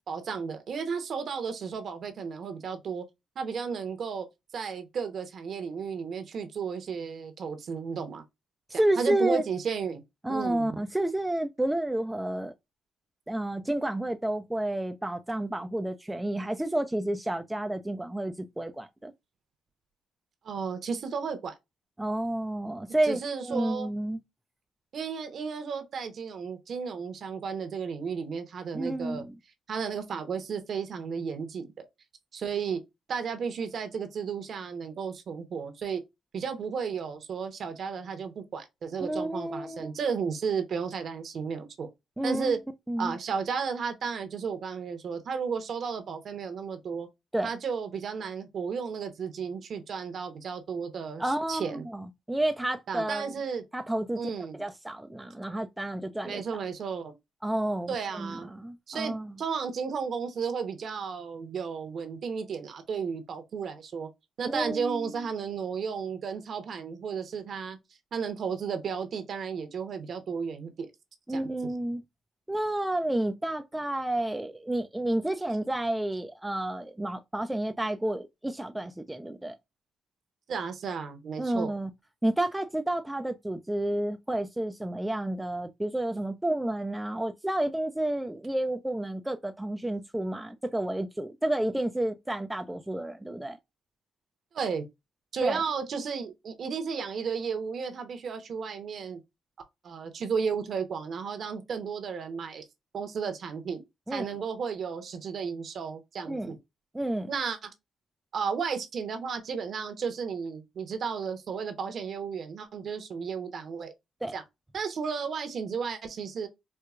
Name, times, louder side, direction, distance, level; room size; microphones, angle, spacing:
voice 1, 0.1-3.1 3.4-4.3 4.5-8.2 8.7-10.0 10.3-10.8 20.4-21.5 23.0-23.9 24.9-29.2 29.7-31.9 32.3-32.8 33.1-36.0 36.3-41.9 42.2-42.6 43.0-47.1 47.4-51.9 52.9-53.6 54.1-54.6 56.2-57.1 57.9-58.5 58.9-64.1 64.4-67.8 68.1-70.9 71.3-71.5 80.5-81.7 94.5-94.9 95.3-99.2 99.8-102.6 102.9-103.8 104.1-106.6 107.3-107.7 108.3-113.9 114.3-114.4 114.7-116.5, right 6 dB, 55° right, 0.9 m, -33 dB
voice 2, 8.7-9.4 10.2-12.5 13.3-19.1 22.0-24.2 28.7-29.3 39.0-39.9 42.2-42.5 42.9-43.1 47.3-47.5 51.2-53.3 53.7-54.2 54.6-56.4 57.4-59.3 64.5-65.1 71.3-72.0 72.5-79.6 81.4-81.9 82.2-93.6 95.4-95.6 104.1-104.3 106.2-106.6 106.9-107.3 114.2-114.3, right 1 dB, 10° right, 0.3 m, -30 dB
4.5 x 2.3 x 2.3 m
cardioid pair, 90°, 0 cm